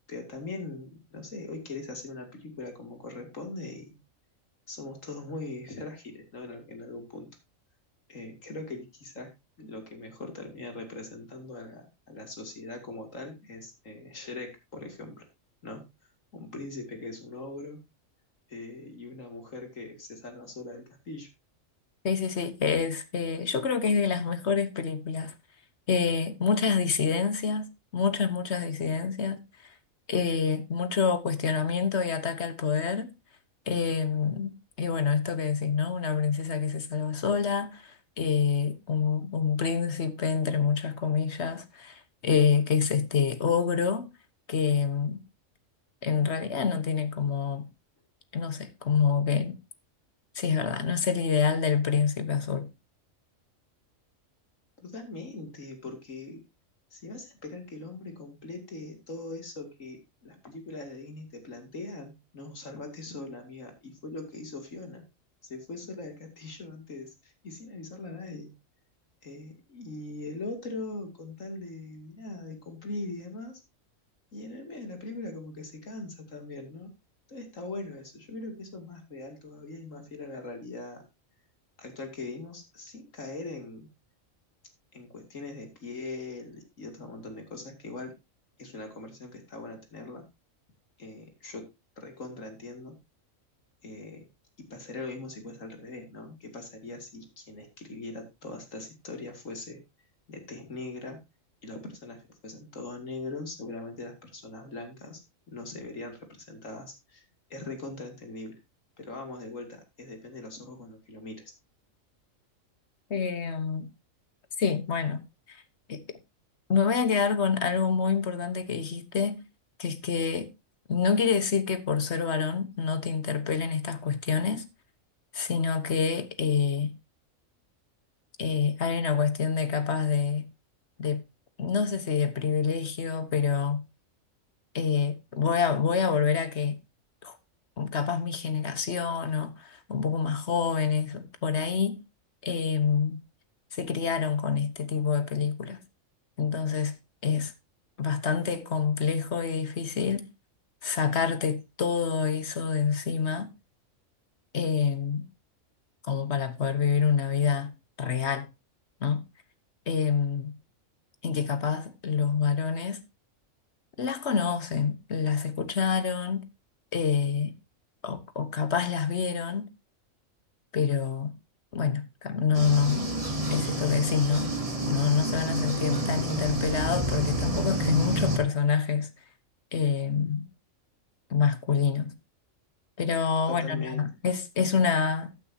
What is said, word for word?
Pero también, no sé, hoy querés hacer una película como corresponde y somos todos muy frágiles, ¿no? En, en algún punto. Eh, creo que quizás lo que mejor termina representando a la, a la sociedad como tal es eh, Shrek, por ejemplo, ¿no? Un príncipe que es un ogro eh, y una mujer que se salva sola del castillo. Sí, sí, sí, es, eh, yo creo que es de las mejores películas. Eh, muchas disidencias, muchas, muchas disidencias, eh, mucho cuestionamiento y ataque al poder. eh, y bueno, esto que decís, ¿no? Una princesa que se salva sola, eh, un, un príncipe, entre muchas comillas, eh, que es este ogro, que mm, en realidad no tiene como, no sé, como que, sí es verdad, no es el ideal del príncipe azul. Totalmente, porque si vas a esperar que el hombre complete todo eso que las películas de Disney te plantean, no, salvate sola, amiga. Y fue lo que hizo Fiona. Se fue sola del castillo antes y sin avisarle a nadie. Eh, y el otro, con tal de, nada, de cumplir y demás, y en el medio de la película como que se cansa también, ¿no? Entonces está bueno eso. Yo creo que eso es más real todavía y más fiel a la realidad actual que vivimos, sin caer en en cuestiones de piel y otro montón de cosas que igual es una conversación que está buena tenerla. Eh, yo recontra entiendo. Eh, y pasaría lo mismo si fuese al revés, ¿no? ¿Qué pasaría si quien escribiera todas estas historias fuese de tez negra y los personajes fuesen todos negros? Seguramente las personas blancas no se verían representadas. Es recontra entendible. Pero vamos de vuelta, es depende de los ojos con los que lo mires. Eh, sí, bueno. eh, Me voy a quedar con algo muy importante que dijiste, que es que no quiere decir que por ser varón no te interpelen estas cuestiones, sino que eh, eh, hay una cuestión de capaz de, de, no sé si de privilegio, pero eh, voy a, voy a volver a que capaz mi generación o un poco más jóvenes por ahí em, se criaron con este tipo de películas. Entonces es bastante complejo y difícil sacarte todo eso de encima em, como para poder vivir una vida real, ¿no? Em, en que capaz los varones las conocen, las escucharon, eh, o, o capaz las vieron, pero bueno, ca- no, no, es esto que decís, ¿no? No, no se van a sentir tan interpelados porque tampoco es que hay muchos personajes eh, masculinos. Pero bueno, Totalmente. nada, es, es una,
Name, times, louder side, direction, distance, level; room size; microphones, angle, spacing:
voice 1, 0.1-4.0 4.7-7.3 8.1-9.3 9.6-15.2 15.6-15.8 16.3-17.8 18.5-21.3 54.8-56.4 56.9-65.0 65.5-68.5 69.2-73.6 74.3-76.9 77.3-81.0 81.8-83.9 84.9-88.1 88.6-90.2 91.0-91.7 92.0-92.9 93.8-94.2 94.6-99.8 100.3-101.2 101.6-105.2 105.5-107.2 107.5-108.5 109.0-111.5 183.4-184.0, left 2 dB, 70° left, 3.0 m, -41 dB
voice 2, 22.0-25.3 25.9-27.7 27.9-29.4 30.1-33.1 33.7-44.1 44.5-45.2 46.0-47.7 48.3-49.6 50.3-52.7 113.1-113.9 114.6-115.2 115.5-115.6 115.9-116.2 116.7-119.4 119.8-120.5 120.9-124.6 125.3-126.9 128.4-130.4 131.0-131.2 131.6-133.8 134.7-136.8 137.2-137.4 137.8-142.0 142.4-143.2 143.7-145.8 146.4-147.0 147.2-147.5 148.0-150.3 150.8-153.5 154.5-155.2 156.1-157.7 158.0-158.5 159.0-159.2 159.9-160.5 161.2-163.0 164.0-166.4 166.9-167.5 168.0-169.7 170.7-171.3 171.7-173.1 173.5-174.5 174.9-179.1 179.7-180.5 181.3-182.1 183.0-185.3, left 6 dB, 55° left, 1.4 m, -27 dB
sound 1, 172.5-178.4, right 1 dB, 25° right, 1.6 m, -29 dB
14.5 x 9.1 x 2.8 m
omnidirectional pair, 1.4 m